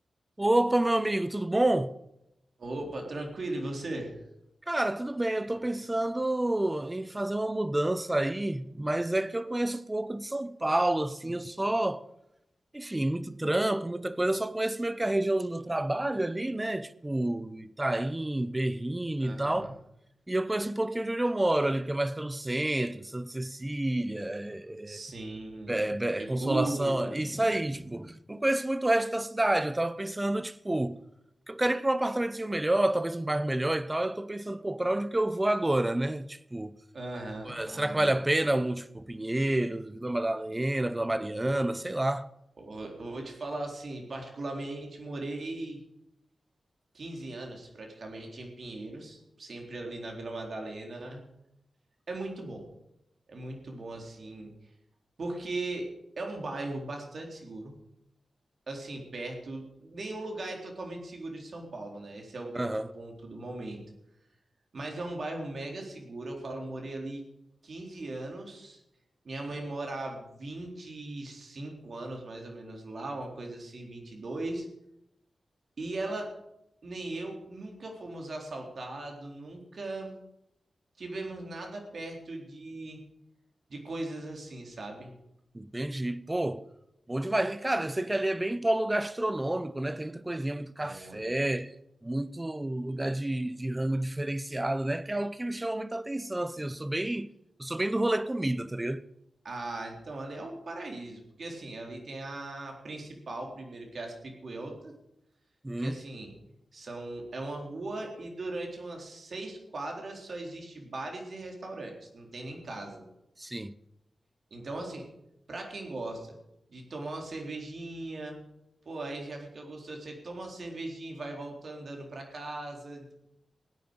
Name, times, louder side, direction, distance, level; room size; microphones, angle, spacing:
voice 1, 0.4-2.0 4.7-12.0 12.7-19.8 20.3-25.0 25.7-31.0 31.5-36.7 37.4-42.3 62.5-62.9 85.5-86.6 87.1-91.7 92.0-97.3 97.6-99.1 105.6-106.0 113.4-113.7, right 1 dB, 20° right, 0.9 m, -29 dB
voice 2, 2.6-4.1 19.2-19.7 24.9-25.8 26.2-27.2 36.9-38.1 42.6-45.8 46.9-51.2 52.1-52.7 53.3-54.5 55.2-55.9 56.2-57.7 58.7-63.8 64.7-67.2 67.6-68.8 69.2-74.7 75.8-76.3 76.8-80.2 81.0-83.0 83.7-85.1 90.8-91.4 99.4-104.9 105.8-106.3 106.7-113.0 114.5-115.1 115.5-116.4 116.7-118.4 118.9-123.1, right 2 dB, 65° right, 3.9 m, -38 dB
16.5 x 10.0 x 8.0 m
cardioid pair, 65°, 0 cm